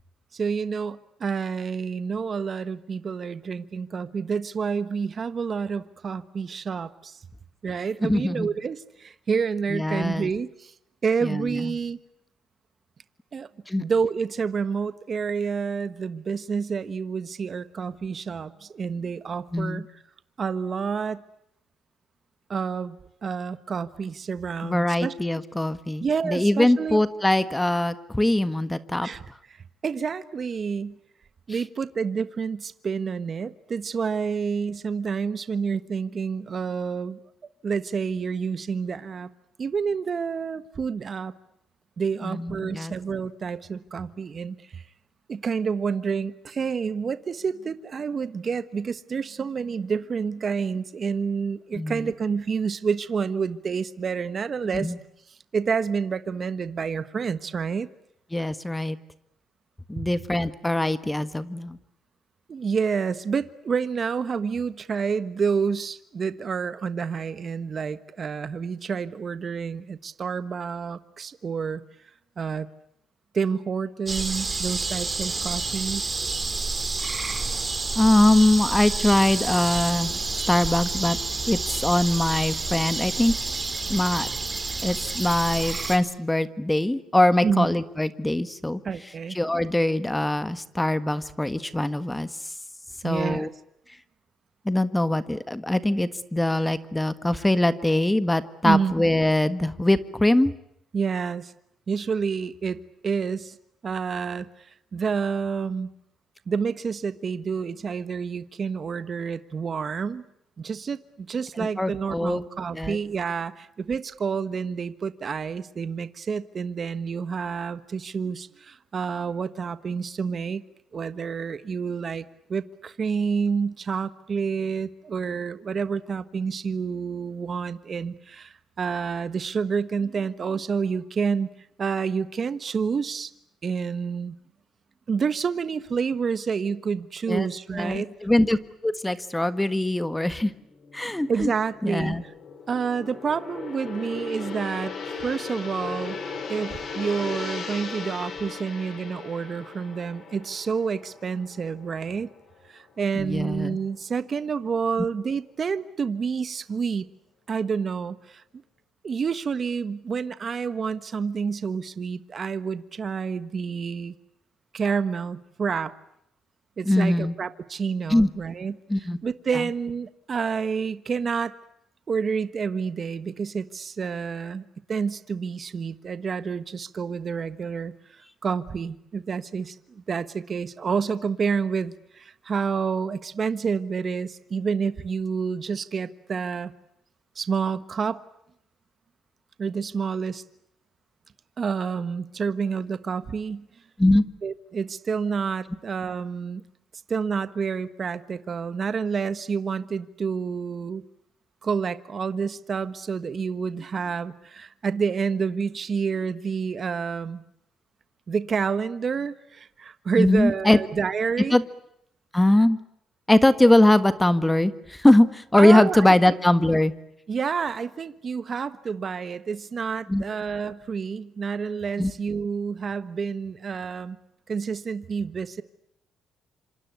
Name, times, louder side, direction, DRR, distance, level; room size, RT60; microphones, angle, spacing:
voice 1, 0.3-7.2 7.6-10.7 11.0-12.0 13.3-13.5 13.8-19.9 20.4-21.2 22.5-23.0 23.2-25.1 26.0-27.0 29.0-29.2 29.8-31.0 31.5-37.2 37.6-39.3 39.6-41.3 42.0-44.8 45.3-54.9 55.3-57.9 60.0-60.1 62.5-71.8 72.4-72.7 73.3-76.2 87.4-87.7 88.8-89.4 93.0-93.5 98.6-98.9 100.9-101.5 101.9-102.8 103.0-103.6 103.8-105.9 106.5-110.2 110.6-120.6 120.9-122.2 122.5-131.5 131.8-133.3 133.6-134.3 135.1-138.1 141.3-142.2 142.7-146.2 146.5-152.3 152.7-157.1 157.5-158.4 159.0-164.1 164.7-165.9 166.8-168.8 169.2-171.5 172.1-186.7 187.3-188.2 189.6-190.4 191.6-193.7 194.4-196.6 197.1-201.0 201.6-207.4 208.3-211.6 215.6-216.3 217.3-224.2 224.5-225.6, right 6 dB, 45° right, 13 dB, 1.4 m, -28 dB
voice 2, 8.0-8.5 9.7-10.3 11.2-11.7 13.7-13.8 19.5-19.8 24.6-29.1 31.5-31.6 42.2-42.9 51.7-52.1 54.7-55.0 58.3-59.0 59.9-61.8 77.9-81.2 81.5-83.3 83.9-84.3 84.8-88.8 89.3-92.5 93.0-93.5 94.6-100.5 111.6-112.5 112.7-113.0 137.3-137.5 137.7-140.5 140.9-141.5 141.8-142.2 153.1-153.8 166.8-167.3 168.1-168.3 168.9-169.2 194.0-194.2 210.2-210.8 211.5-211.6 212.3-212.8 213.3-216.9 220.1-220.2 222.0-222.1, left 1 dB, 10° left, 13 dB, 1.6 m, -22 dB
sound 1, 74.1-86.0, right 3 dB, 25° right, 4.3 m, -29 dB
Gong, 140.3-152.8 153.1-153.4, left 5 dB, 55° left, 6.3 m, -37 dB
27.0 x 26.5 x 8.3 m, 0.76 s
cardioid pair, 90°, 0 cm